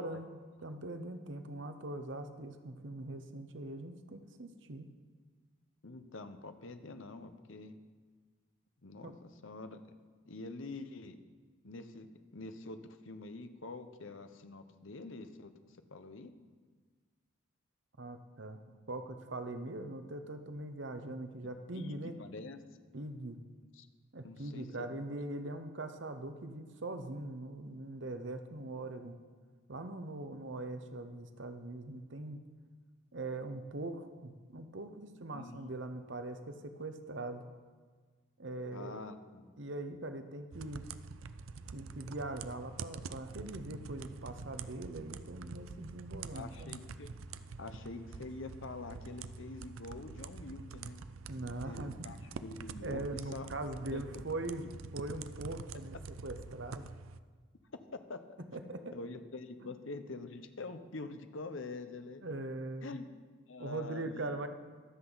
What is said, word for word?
Estão perdendo tempo, um atorzaço desse com um filme recente aí, a gente tem que assistir. Então, não pode perder não, porque, nossa senhora, e ele, nesse, nesse outro filme aí, qual que é a sinopse dele, esse outro que você falou aí? Ah, tá. Qual que eu te falei mesmo? Eu tô, tô, tô meio viajando aqui já. Pig, Pig, né? parece, Pig. É não sei Pig, se cara. é, Ele, ele é um caçador que vive sozinho no, num deserto no Oregon. Lá no, no, no oeste lá dos Estados Unidos, né? Tem é, um povo, um povo de estimação dele lá, me parece que é sequestrado. ah, E aí, cara, ele tem que, tem que viajar lá para reviver coisas do passado dele, aí o filme vai se desenvolvendo, achei cara. que, achei que você ia falar que ele fez igual o John Wilker, né? Ele Não, achou o é, no pessoal. caso dele foi, foi um povo também sequestrado. Eu ia ter, com certeza, a gente é um filme de comédia, né? É, o Rodrigo, cara, Ah, mas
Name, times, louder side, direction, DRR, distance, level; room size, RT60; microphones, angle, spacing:
voice 1, 0.0-4.9 9.0-9.1 18.0-18.6 18.9-22.2 22.9-23.4 24.1-29.2 29.7-32.4 33.1-37.4 38.4-39.1 39.6-40.8 41.7-46.8 51.3-52.1 52.8-54.6 54.9-56.0 56.2-56.9 58.5-58.9 59.6-59.7 62.2-63.0 63.6-64.5, right 2 dB, 60° right, 8 dB, 0.9 m, -41 dB
voice 2, 5.8-7.8 8.8-9.8 10.2-11.2 11.6-15.5 15.9-16.3 21.7-22.6 23.7-23.9 24.2-24.9 35.3-35.7 38.7-39.5 46.3-47.1 47.6-51.0 51.6-53.5 53.9-54.2 54.6-54.7 57.7-58.2 58.9-62.2 62.8-63.1 63.5-64.3, left 3 dB, 70° left, 9 dB, 0.9 m, -46 dB
Computer Keyboard Keys, 40.5-57.2, right 4 dB, 80° right, 0.5 m, -46 dB
24.0 x 8.0 x 4.0 m, 1.5 s
head